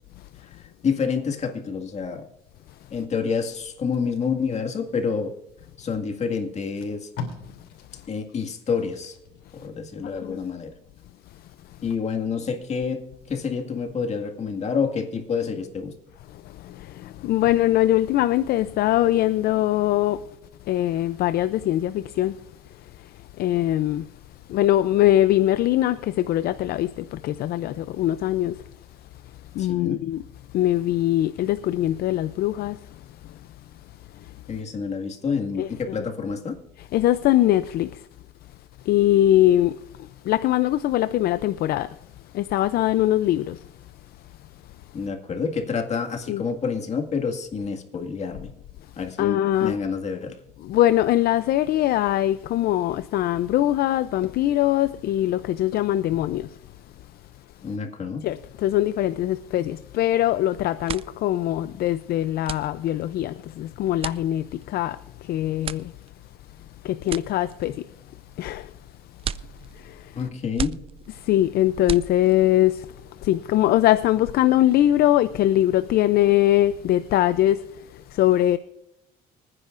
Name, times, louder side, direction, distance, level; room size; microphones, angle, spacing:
voice 1, 0.8-2.2 2.9-5.3 5.8-7.1 8.1-9.1 9.6-10.7 11.8-13.0 13.3-15.9 29.6-30.0 34.5-36.6 44.9-48.5 49.0-50.4 57.6-58.3 70.1-70.8, left 5 dB, 40° left, 1.9 m, -28 dB
Packing tape duct tape, 3.8-5.4 6.1-6.2 6.6-9.5 10.0-10.2, left 4 dB, 85° left, 3.0 m, -41 dB
voice 2, 16.3-20.2 20.7-22.4 22.8-24.1 24.5-28.6 29.5-30.2 30.5-32.8 33.3-33.4 34.2-34.3 35.6-35.7 36.8-38.1 38.8-42.0 42.3-43.6 46.3-46.4 49.2-49.8 50.6-56.6 58.2-65.9 66.8-67.9 68.4-68.7 69.7-70.2 71.2-78.6, left 13 dB, 65° left, 0.5 m, -22 dB
sound 1, 60.2-60.4 60.7-72.6, right 8 dB, 35° right, 0.4 m, -37 dB
25.5 x 9.8 x 2.5 m
cardioid pair, 110°, 17 cm